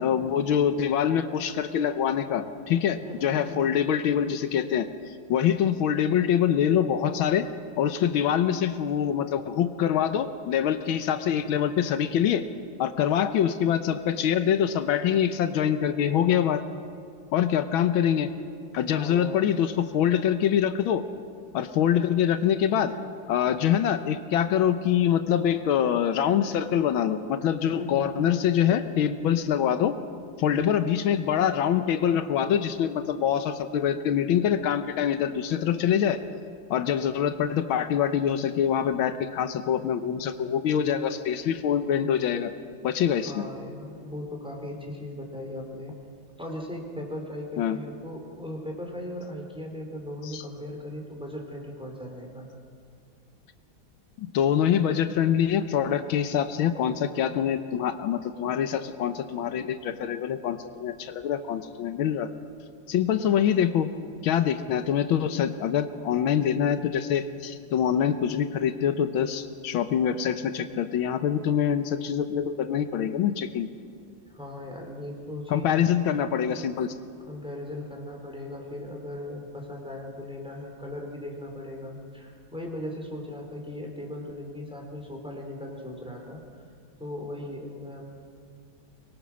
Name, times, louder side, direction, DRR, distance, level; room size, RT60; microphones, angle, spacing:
voice 1, 0.0-4.9 5.3-7.5 7.8-12.5 12.8-16.6 17.3-18.3 18.7-21.1 21.5-22.9 23.3-30.0 30.4-36.2 36.7-42.5 42.8-43.4 47.6-47.8 50.3-50.4 54.2-62.3 62.9-63.9 64.2-73.7 75.5-76.9, left 9 dB, 85° left, 10 dB, 1.7 m, -25 dB
voice 2, 3.0-3.6 18.8-19.6 27.7-28.4 30.4-30.9 43.2-45.9 46.4-52.5 74.3-76.3 77.2-86.4 87.0-88.0, left 1 dB, ahead, 0 dB, 3.7 m, -38 dB
24.0 x 21.5 x 6.3 m, 2.4 s
omnidirectional pair, 2.2 m